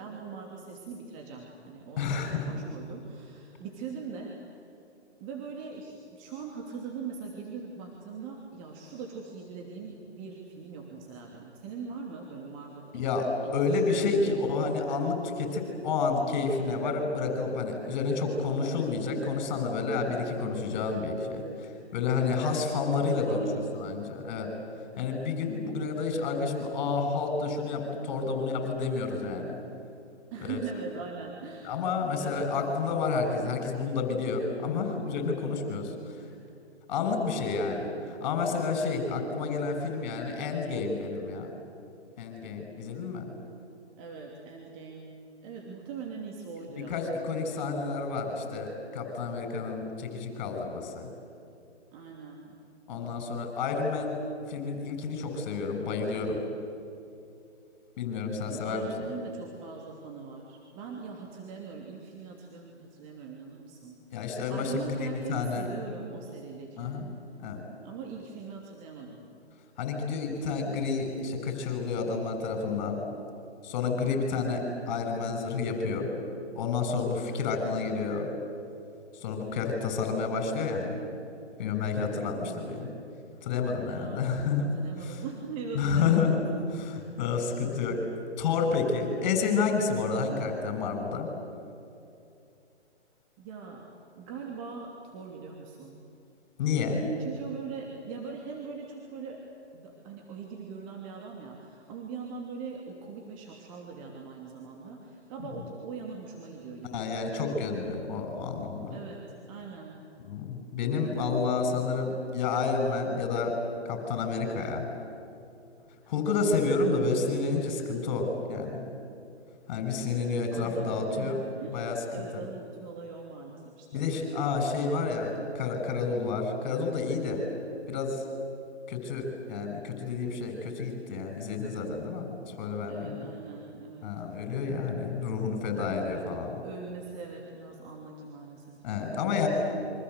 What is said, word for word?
Ben bu mavi sesini bitireceğim. Yani bitirdim de ve böyle şu an hatırladığım mesela geriye baktığımda ya şu da çok iyi dediğim bir film yok mesela. Senin var mı böyle Marvel? Ya öyle bir şey ki o hani anlık tüketip o an keyfine var bırakılıp hani üzerine çok konuşulmayacak. Konuşsan da böyle bir iki konuşacağın bir şey. Böyle hani has fanlarıyla konuşuyorsun anca. Evet. Yani bir gün bugüne kadar hiç arkadaşım aa Hulk da şunu yaptı, Thor da bunu yaptı demiyoruz yani. Evet. Evet, aynen. Ama mesela aklında var herkes. Herkes bunu da biliyor. Ama üzerinde konuşmuyoruz. Anlık bir şey yani. Ama mesela şey aklıma gelen film yani Endgame benim ya. Endgame. İzledin mi? Evet, Endgame. Evet, muhtemelen en iyisi oydu. Birkaç ya. ikonik sahneler var işte. Kaptan Amerika'nın çekici kaldırması. Aynen. Ondan sonra Iron Man filmin ilkini çok seviyorum. Bayılıyorum. Bilmiyorum sen sever misin? Benim de çok fazla fanı var. Ben ya hatırlayamıyorum. İlk filmi hatırlıyorum. Hatırlayamıyorum. İnanır mısın? Ya işte en başta gri bir tane. O serideki. Aha, evet. Ama ilk filmi hatırlayamadım. Hani gidiyor bir tane gri işte kaçırılıyor adamlar tarafından. Sonra gri bir tane Iron Man zırhı yapıyor. Ondan sonra bu fikir aklına geliyor. Sonra bu kıyafet tasarlamaya başlıyor ya. Bilmiyorum belki hatırlatmıştım yani. Hatırlayamadım herhalde. Daha sıkıntı yok. Thor peki. En sevdiğin hangisi bu arada? Hangi karakter Marvel'da? Ya galiba Thor biliyor musun? Niye? Çünkü o böyle ya böyle hem böyle çok böyle hani ayı gibi görünen bir adam ya. Ama bir yandan böyle komik ve şapşal da bir adam aynı zamanda. Galiba o, o yana hoşuma gidiyor. Yani. Ha yani çok gönlüm o, o anlamda. Evet aynen. Benim Allah sanırım ya Iron Man ya da Kaptan Amerika ya. Hulk'u da seviyorum da böyle sinirlenince sıkıntı o yani. Hani bir sinirleniyor etrafı dağıtıyor. Bayağı sıkıntı. Bir de aa, şey var ya Kar Karadul var. Karadul da iyi de biraz kötü yani kötü dediğim şey kötü gitti yani. İzledin zaten değil mi? Spoiler vermeyeyim. Ha, ölüyor yani. Ruhunu feda ediyor falan. Ölmesi evet biraz anlaki maalesef. Evet ama yani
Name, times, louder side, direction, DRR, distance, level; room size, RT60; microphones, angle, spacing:
voice 1, 0.0-4.6 5.2-14.5 22.9-24.1 25.6-26.0 30.3-31.7 32.2-33.1 37.2-37.4 44.0-47.1 51.9-52.6 52.9-53.2 58.5-64.0 64.2-67.0 67.8-69.2 82.3-83.0 83.8-86.6 93.4-93.9 94.2-96.0 97.2-99.4 99.7-107.1 108.9-110.0 120.5-124.4 132.9-134.1 135.7-138.9, right 5 dB, 30° right, 0 dB, 2.9 m, -42 dB
voice 2, 2.0-2.6 12.9-23.4 23.8-24.5 25.0-29.6 30.4-30.6 31.6-36.2 36.9-41.5 42.2-43.3 46.9-51.1 52.9-54.2 54.5-56.4 58.0-58.9 64.1-65.7 66.8-67.1 67.4-67.6 69.8-73.0 73.6-76.1 76.5-78.3 79.2-81.0 81.6-82.9 83.4-84.7 85.1-85.2 85.7-86.4 86.7-88.0 88.4-91.3 96.6-97.0 106.9-108.9 110.2-113.5 113.8-114.9 116.1-118.8 119.7-121.4 121.7-122.2 123.9-127.4 127.9-128.2 128.9-132.3 132.6-133.2 134.0-136.5 138.8-139.5, left 4 dB, 40° left, 5 dB, 6.5 m, -30 dB
28.5 x 25.0 x 8.1 m, 2.6 s
figure-of-eight pair, 130°, 35 cm